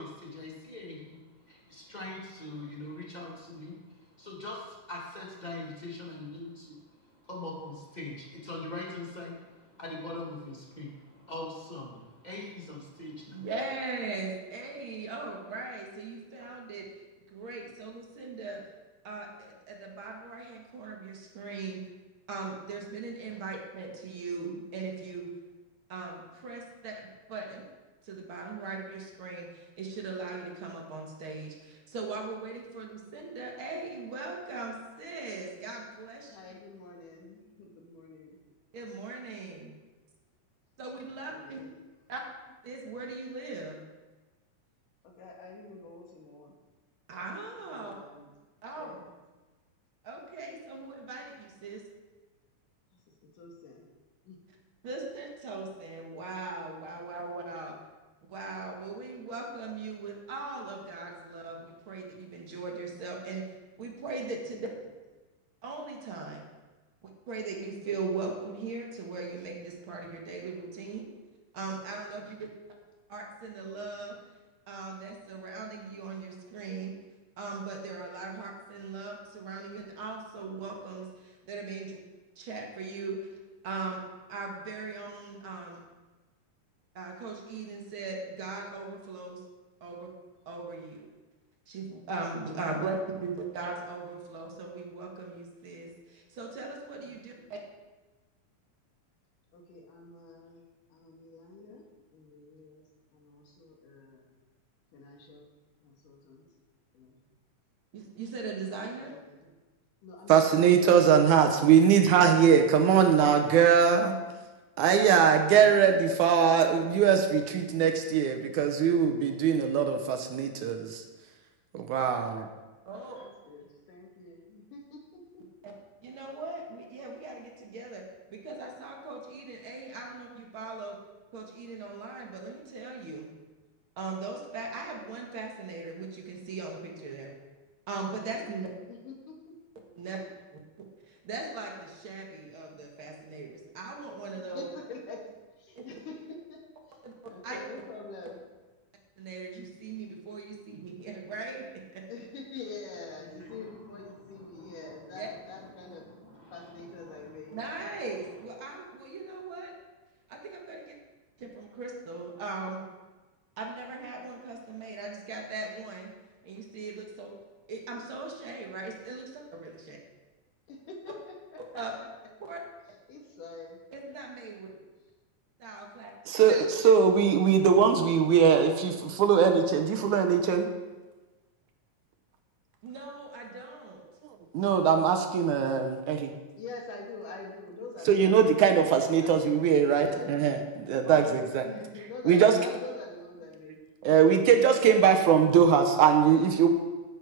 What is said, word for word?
message I see is trying to, you know, reach out to me. So just accept that invitation and need to come up on stage. It's on the right hand side at the bottom of your screen. Awesome. A is on stage now. Yes, A. All right. So you found it. Great. So Lucinda, uh, at the bottom right hand corner of your screen, um, there's been an invite meant to you, and if you um, press that button to the bottom right of your screen, it should allow you to come up on stage. So while we're waiting for Lucinda, hey, welcome, sis. God bless you. Hi, good morning. Good morning. Good morning. So we love you. This, where do you live? Okay, I live in Baltimore. Oh. Oh. Okay, so who invited you, sis? Sister Tosin. Sister Tosin. Wow, wow, wow, wow. Wow. Well, we welcome you with all of God's love. We pray that you've enjoyed yourself, and we pray that today, only time, we pray that you feel welcome here to where you make this part of your daily routine. Um, I don't know if you get hearts and the love um, that's surrounding you on your screen, um, but there are a lot of hearts and love surrounding you, and also welcomes that are being chat for you. Um, our very own um, uh, Coach Eden said, God overflows over over you. She um, uh, blessed you with God's overflow, so we welcome you, sis. So tell us, what do you do? Okay, I'm uh, I'm a Yolanda in the U S. I'm also a financial consultant. You, you said a designer? No, Fascinators and hats. We need her here. Come on now, girl. Aya, get ready for our U S retreat next year because we will be doing a lot of fascinators. Wow. Because I saw Coach Eden, A, I don't know if you follow Coach Eden online, but let me tell you, um, those fa- I have one fascinator, which you can see on the picture there. Um, but that's never, that's like the shabby of the fascinators. I want one of those. I fascinators. You see me before you see me, right? Yeah, you see me before you see me. Yeah, that yeah. that kind of fascinators I make. Nice. Well, I, well, you know what? I think I'm gonna get it from Crystal. Um, I've never had one custom made. I just got that one, and you see, it looks so. It, I'm so ashamed, right? It looks so really ashamed. uh, it's uh, it's not made with style plastic. So, so we we the ones we wear. If you follow N H N, do you follow N H N? No, I don't. No, I'm asking uh, Eddie. Yes, I do. I do. Those so you know the kind of fascinators we wear, right? Uh-huh. That's exact. We just uh, we just came back from Doha, and if you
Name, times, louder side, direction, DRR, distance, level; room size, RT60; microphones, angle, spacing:
voice 1, 0.0-13.5 110.7-110.8 111.4-111.7 153.1-158.4, left 2 dB, 20° left, -3 dB, 1.3 m, -43 dB
voice 2, 13.3-16.9 17.3-18.6 19.0-21.8 22.3-25.3 25.9-27.6 28.0-36.4 38.7-39.8 40.8-41.6 42.1-42.2 42.6-43.8 47.1-47.9 48.6-49.1 50.0-51.8 54.8-57.8 58.3-63.4 63.8-64.7 65.6-66.4 67.0-71.1 71.5-72.5 73.1-74.2 74.7-76.9 77.4-82.0 82.4-83.3 83.6-84.0 84.3-85.8 87.0-89.4 89.8-90.1 90.5-91.1 91.7-97.6 107.9-109.1 122.9-123.2 125.6-125.7 126.0-128.0 128.3-131.0 131.3-133.3 134.0-137.3 137.9-138.7 140.0-140.2 140.5-144.7 145.8-145.9 147.0-147.1 147.4-147.6 149.2-152.0 155.2-155.3 157.5-159.7 160.3-160.9 161.4-162.8 163.6-166.1 166.4-167.4 167.7-170.0 171.7-171.9 172.4-172.6 173.9-174.8 175.6-176.1 182.8-184.0 191.0-191.2, right 3 dB, 50° right, 1 dB, 2.0 m, -39 dB
voice 3, 36.3-38.4 41.3-41.7 45.0-46.5 47.6-48.3 48.7-49.1 53.2-53.9 54.2-54.4 56.9-57.0 64.4-64.5 72.2-72.3 97.0-97.5 99.5-100.6 100.9-101.8 102.1-102.8 103.1-104.2 104.9-105.5 105.8-106.5 106.9-107.2 108.9-109.5 110.0-111.6 115.5-116.2 116.5-116.7 122.9-125.5 138.4-139.5 144.4-146.6 147.3-148.4 152.1-156.1 156.5-157.6 170.7-171.6 173.1-173.8 174.1-174.2 186.6-188.8 189.1-189.4 189.9-190.3 191.2-191.4 191.6-193.8 194.1-194.5, left 3 dB, 90° left, 0 dB, 3.3 m, -46 dB
voice 4, 110.3-114.1 114.8-121.0 121.7-122.5 176.3-180.7 184.5-186.3 188.1-191.6 192.3-192.6 194.0-196.7, right 7 dB, 75° right, 6 dB, 2.1 m, -22 dB
10.0 x 9.2 x 4.6 m, 1.2 s
omnidirectional pair, 3.6 m